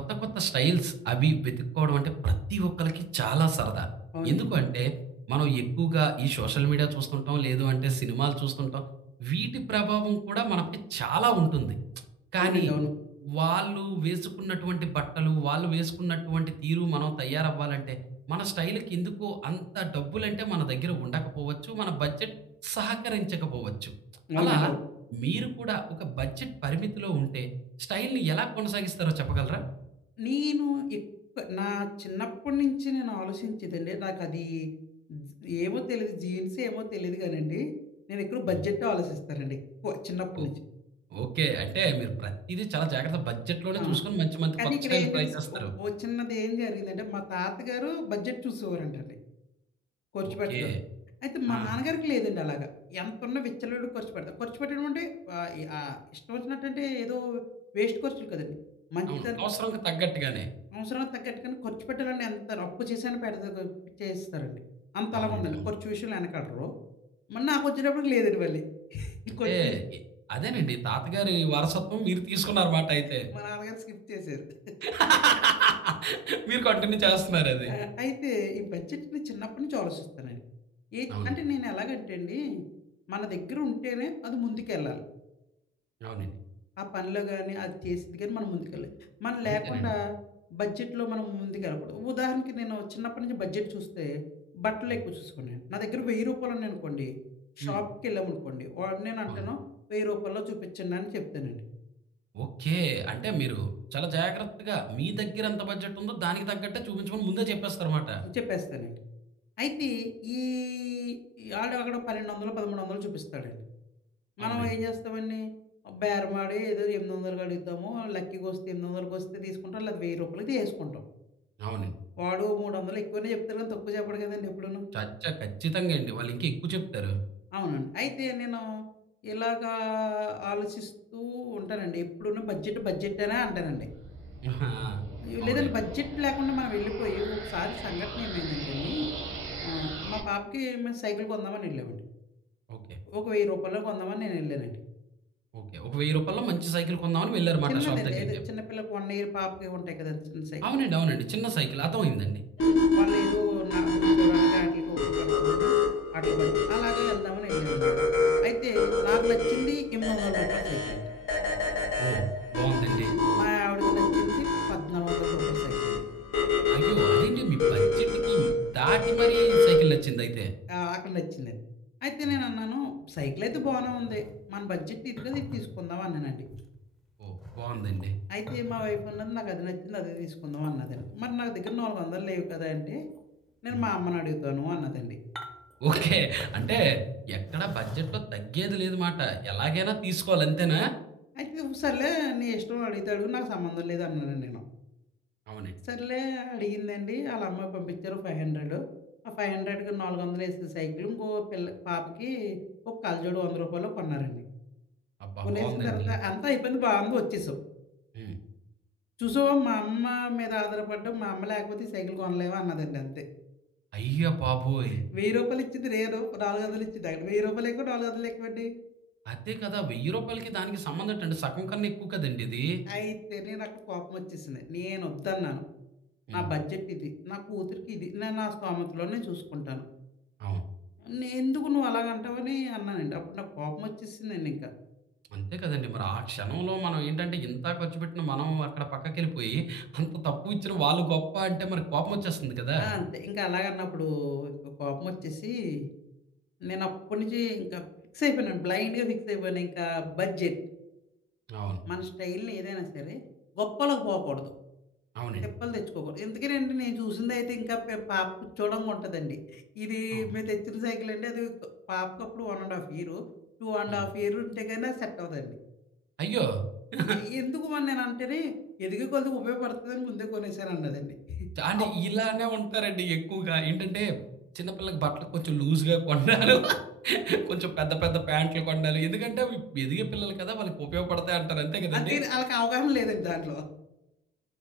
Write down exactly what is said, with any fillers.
కొత్త కొత్త స్టైల్స్ అవి వెతుక్కోవడం అంటే ప్రతి ఒక్కళ్ళకి చాలా సరదా. అవునండి. ఎందుకు అంటే మనం ఎక్కువగా ఈ సోషల్ మీడియా చూస్తుంటాం. లేదు అంటే సినిమాలు చూస్తుంటాం. వీటి ప్రభావం కూడా మనపై చాలా ఉంటుంది. కానీ అవునండి. అవును. వాళ్ళు వేసుకున్నటువంటి బట్టలు, వాళ్ళు వేసుకున్నటువంటి తీరు మనం తయారవ్వాలంటే మన స్టైల్‌కి ఎందుకో అంత డబ్బులంటే మన దగ్గర ఉండకపోవచ్చు. మన బడ్జెట్ సహకరించకపోవచ్చు. అలా అవునండి. అవును. మీరు కూడా ఒక బడ్జెట్ పరిమితిలో ఉంటే స్టైల్‌ని ఎలా కొనసాగిస్తారో చెప్పగలరా? నేను ఎక్కువ నా చిన్నప్పటి నుంచి నేను ఆలోచించేదండి. నాకది ఏమో తెలీదు. జీన్స్ ఏమో తెలీదు గానండి. నేనెక్కువ హ్మ్. బడ్జెట్టే ఆలోచిస్తానండి ఎక్కువ చిన్నప్పటి ఓహ్! నుంచి. ఓకే. అంటే మీరు ప్రతీదీ చాలా జాగ్రత్త బడ్జెట్‌లోనే ఆ! చూసుకొని మంచి మంచి కానీ కొత్త ఇక్కడ స్టైల్ ట్రై ఏంటంటే ఓ చేస్తారు. ఓ చిన్నది ఏం జరిగిందంటే మా తాతగారు బడ్జెట్ చూసేవారంటండి. ఖర్చు ఓకే. పెట్టడం. అయితే మా ఆ! నాన్నగారికి లేదండి అలాగా. ఎంతున్నా విచ్చలవిడిగా ఖర్చు పెడతారు. ఖర్చు పెట్టడం అంటే ఆహ్, ఈ ఆహ్, ఇష్టం వచ్చినట్టంటే ఏదో వేస్ట్ ఖర్చులు కాదండి. అవును. మంచితనం అవసరంకి తగ్గట్టుగానే. అవసరానికి తగ్గట్టుగానే ఖర్చు పెట్టాలంటే ఎంత అప్పు చేసైనా పెడతా చేసేస్తారండి. అవునండి. అంతలాగుందండి. అవును. ఖర్చు విషయంలో వెనకాడరు. మరి నాకొచ్చేటప్పటికి లేదండి మళ్ళీ. ఈ అంటే ఖర్చు విషయం ఎ అదేనండి తాతగారి వారసత్వం మీరు తీసుకున్నారన్నమాట అయితే. మా నాన్నగారు స్కిప్ చేశారు. మీరు కంటిన్యూ చేస్తున్నారది. ఆ! అయితే ఈ బడ్జెట్‌ని చిన్నప్పటి నుంచి ఆలోచిస్తానండి. ఏది అవును. అంటే నేను ఎలాగంటే అండి, మన దగ్గర ఉంటేనే అది ముందుకెళ్ళాలి. అవునండి. ఆ పనిలో గాని, అది చేసేది గాని మనం ముందుకెళ్ళాలి. మనం లేకుండా అంతేనండి. బడ్జెట్‌లో మనం ముందుకెళ్ళకూడదు. ఉదాహరణకి నేను చిన్నప్పటి నుంచి బడ్జెట్ చూస్తే బట్టలు ఎక్కువ చూసుకునేవాడిని. నా దగ్గర రూ. వెయ్యి ఉన్నాయనుకోండి, హ్మ్. షాప్‌కెళ్ళామనుకోండి, వాడు నేను అవును. అంటాను రూ. 1000లో చూపించండి అని చెప్తానండి. ఓకే. అంటే మీరు చాలా జాగ్రత్తగా మీ దగ్గర ఎంత బడ్జెట్ ఉందో దానికి తగ్గట్టే చూపించమని ముందే చెప్పేస్తారన్నమాట. చెప్పేస్తానండి. అయితే ఈ ఆడు అక్కడ పన్నెండు వందలు, పదమూడు వందలు చూపిస్తాడండి. మనం అవునండి. ఏం చేస్తామండి, బేరమాడి ఏదో 800కి అడుగుతాము. లక్కీగొస్తే 800కొస్తే తీసుకుంటాం. లేదా రూ. 1000కి తీసేసుకుంటాం. అవునండి. వాడు మూడు వందలు ఎక్కువనే చెప్తాడు గానీ తక్కువ చెప్పడు కదండీ ఎప్పుడును. చచ్చ ఖచ్చితంగా అండి. వాళ్ళు ఇంకా ఎక్కువ చెప్తారు. అవునండి. అయితే నేను ఇలాగా ఆలోచిస్తూ ఉంటానండి. ఎప్పుడును బడ్జెట్ బడ్జెట్టనే అంటానండి. ఆహా! లేదంటే అవునండి. బడ్జెట్ లేకుండా మనం వెళ్ళిపోయి ఒకసారి సంఘటన ఏమైందంటే అండి, ఆహ్, మా పాపకి మేము సైకిల్ కొందామని ఎళ్ళామండి. ఓకే. ఒక రూ. వెయ్యి కొందామని నేనెళ్ళానండి. ఓకే. ఒక రూ. 1000లో మంచి సైకిల్ కొందామని వెళ్లారుమాట షాప్ చిన్నదండి. అదే దగ్గరికి. చిన్న పిల్లకి ఒక ఇయర్ పాపకి ఉంటాయి కదండీ చిన్న సైకిల్. అవునండి. అవునండి. చిన్న సైకిల్ అర్థమైందండి. వాళ్ళేదో న కూర్చోవడానికి ఆటిలకి ఉపయోగపడుతుందని ఆటిలి బండి. అలాగా ఎళ్దామని ఎళ్ళానండి. అయితే నాకు నచ్చింది రూ. ఎనిమిది వందల సైకిలండి. ఓహ్! బావుందండి. మా ఆవిడకి నచ్చింది రూ. పద్నాలుగు వందల సైకిలండి. అయ్యో! అదేంటి మీ బడ్జెట్‌కి దాటి మరీ సైకిల్ నచ్చిందయితే. ఆ! అక్కడ నచ్చిందండి. అయితే నేనన్నాను, "సైకిలయితే బానే ఉంది. మన బడ్జెట్ ఇది కదా! ఇది తీసుకుందాం" అన్నానండి. ఓహ్! బావుందండి. అయితే మా వైఫ్ అన్నది, "నాకది నచ్చింది అదే తీసుకుందాం" అన్నదండి. మరి నా దగ్గర నాలుగు వందలు లేవు కదా! అంటే, "నేను హ్మ్. మా అమ్మని అడుగుతాను" అన్నదండి. ఓకే. అంటే ఎక్కడ బడ్జెట్‌లో తగ్గేది లేదు మాట. ఎలాగైనా తీసుకోవాలి అంతేనా? అయితే సర్లే నీ ఇష్టం అడిగితే అడుగు నాకు సంబంధం లేదు అన్నానండి నేను. అవునండి. సర్లే అడిగిందండి. ఆళ్ళ అమ్మ పంపించారు ఐదు వందలు. ఆ 500కి నాలుగు వందలు ఎసి సైకిల్ ఇంకో పిల్ల పాపకి ఒక కళ్ళజోడు రూ. వంద కొన్నారండి. అబ్బా! కొనేసిన బావుందండి. తర్వాత అంతా అయిపోయింది బావుంది వచ్చేసాం. హ్మ్. చూసావా మా అమ్మ మీద ఆధారపడ్డాం. మా అమ్మ లేకపోతే ఈ సైకిల్ కొనలేము అన్నదండి అంతే. అయ్య బాబోయ్! రూ. వెయ్యి ఇచ్చింది నేను. నాలుగు వందలు ఇచ్చింది ఆవిడ. రూ. వెయ్యి ఎక్కువ నాలుగు వందలు ఎక్కువండి. అదే కదా! రూ. 1000కి దానికి సంబంధం ఏంటండి? సగం కన్నా ఎక్కువ కదండీ ఇది. అయితే నేనక్కడ కోపమొచ్చేసింది. నేనొద్దన్నాను. నా హ్మ్. బడ్జెట్ ఇది. నా కూతురికి ఇది. నేను నా స్తోమతలో నేను చూసుకుంటాను. అవును. నే ఎందుకు నువ్వు అలాగంటావని అన్నానండి. అప్పుడు నాకు కోపమొచ్చేసిందండి ఇంక. అంతే కదండీ! మరి ఆ క్షణంలో మనం ఏంటంటే ఇంత ఖర్చు పెట్టిన మనం అక్కడ పక్కకెళ్ళిపోయి అంత తక్కువ ఇచ్చిన వాళ్ళు గొప్ప అంటే మరి కోపమొచ్చేస్తుంది కదా! ఆ! అంతే. ఇంక అలాగన్నప్పుడు ఇంక కోపమొచ్చేసి నేనప్పటి నుంచి ఇంకా ఫిక్స్ అయిపోయానండి. బ్లైండ్‌గా ఫిక్స్ అయిపోయాను. ఇంకా బడ్జెట్. అవును. మన స్టైల్‌ని ఏదైనా సరే గొప్పలోకి పోకూడదు. అవునండి. తిప్పలు తెచ్చుకోకూడదు. ఎందుకనంటే నేను చూసిందయితే ఇంకా పె పాప కూర్చోవడంగా ఉంటదండి. ఇది అవును. మేము తెచ్చిన సైకిలండి అది క పాపకప్పుడు ఒకటిన్నర ఇయరు. రెండు హ్మ్. ½ ఇయర్ ఉంటే గాని అది సెట్ అవ్వదండి. అయ్యో! ఎ ఎందుకు మరి నేనంటేని ఎదిగే కొద్దీ ఉపయోగపడుతదని ముందే కొనేసానన్నదండి. చ అంటే అప్ ఇలానే ఉంటారండి ఎక్కువగా. ఏంటంటే చిన్న పిల్లకి బట్టలు కొంచెం లూజ్‌గా కొన్నారు. కొంచెం పెద్ద పెద్ద ప్యాంట్లు కొన్నారు. ఎందుకంటే అవి ఎదిగే పిల్లలు కదా! వాళ్ళకి ఉపయోగపడతాయి అంటారు. అంతే కదండీ! అంతేగాని ఆళ్ళకి అవగాహన లేదండి దాంట్లో.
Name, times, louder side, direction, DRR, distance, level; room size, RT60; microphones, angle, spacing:
voice 1, 0.0-3.9 4.2-4.9 5.3-8.8 9.2-11.8 12.3-12.7 13.2-18.0 18.3-22.3 22.6-23.9 24.4-24.7 25.1-27.5 27.9-29.6 40.4-40.5 41.1-45.7 50.3-50.8 51.5-51.7 59.1-60.5 65.1-65.5 69.3-69.8 70.3-73.3 74.8-77.7 81.1-81.4 86.0-86.3 89.4-89.9 97.6-97.8 99.3-99.4 102.3-108.2 114.4-114.7 121.6-121.9 124.9-127.2 134.4-135.0 135.4-135.7 142.7-143.0 145.5-148.4 150.6-152.4 162.0-163.2 166.7-170.5 172.2-172.3 177.2-178.1 183.7-183.9 185.8-187.0 187.3-190.9 195.5-195.7 205.2-206.1 208.1-208.4 213.9-215.0 219.3-222.8 226.3-226.4 230.4-230.6 235.3-242.9 251.5-251.8 255.2-255.5 260.1-260.3 263.9-264.0 266.2-266.6 266.9-267.2 271.6-274.2 274.5-276.8 277.0-282.2, right 6 dB, 60° right, 8 dB, 0.5 m, -29 dB
voice 2, 4.1-4.5 12.4-12.9 24.3-24.8 30.2-31.0 31.4-34.7 35.1-37.7 38.1-39.6 39.8-40.5 43.8-44.0 44.6-49.1 50.1-50.7 51.2-57.4 57.7-58.5 58.9-59.4 60.7-63.7 64.0-64.6 64.9-66.7 67.3-68.6 68.9-69.8 73.3-74.4 77.7-80.4 80.9-82.6 83.1-85.0 86.8-88.9 89.2-90.2 90.5-94.2 94.5-97.1 97.6-99.6 99.9-101.6 108.3-109.0 109.6-113.6 114.4-115.5 115.8-121.0 122.2-124.8 127.5-128.8 129.2-133.9 135.2-139.1 139.6-142.0 143.1-144.7 147.7-150.6 152.7-155.7 156.1-158.0 158.4-161.1 163.3-166.0 170.7-171.6 172.0-176.4 178.3-183.1 183.6-185.2 191.4-194.6 195.8-198.8 199.4-202.6 203.0-204.4 205.4-207.5 209.2-213.2 214.9-218.7 222.9-225.6 226.3-229.8 231.0-234.7 242.8-244.5 244.8-245.9 246.6-247.8 248.1-250.5 251.9-253.2 253.6-254.5 255.4-258.3 258.6-261.5 261.9-263.2 263.6-265.5 267.0-268.5 268.8-271.4 271.8-271.9 281.9-283.7, left 5 dB, 55° left, 6 dB, 0.5 m, -32 dB
sound 1, 132.9-140.2, right 3 dB, 90° right, 0.7 m, -40 dB
sound 2, 152.6-170.0, left 3 dB, 80° left, 0.8 m, -25 dB
sound 3, 173.6-174.4 175.2-175.6 176.5-176.7 177.3-179.4 180.5-181.1 181.7-182.0 182.3-182.8 183.1-183.2 183.7-184.1 184.6-185.0 185.3-185.8 186.4-187.0 187.5-188.4 189.3-189.5, equal, ahead, 0.5 m, -42 dB
4.3 x 2.4 x 2.6 m, 0.88 s
cardioid pair, 90°, 20 cm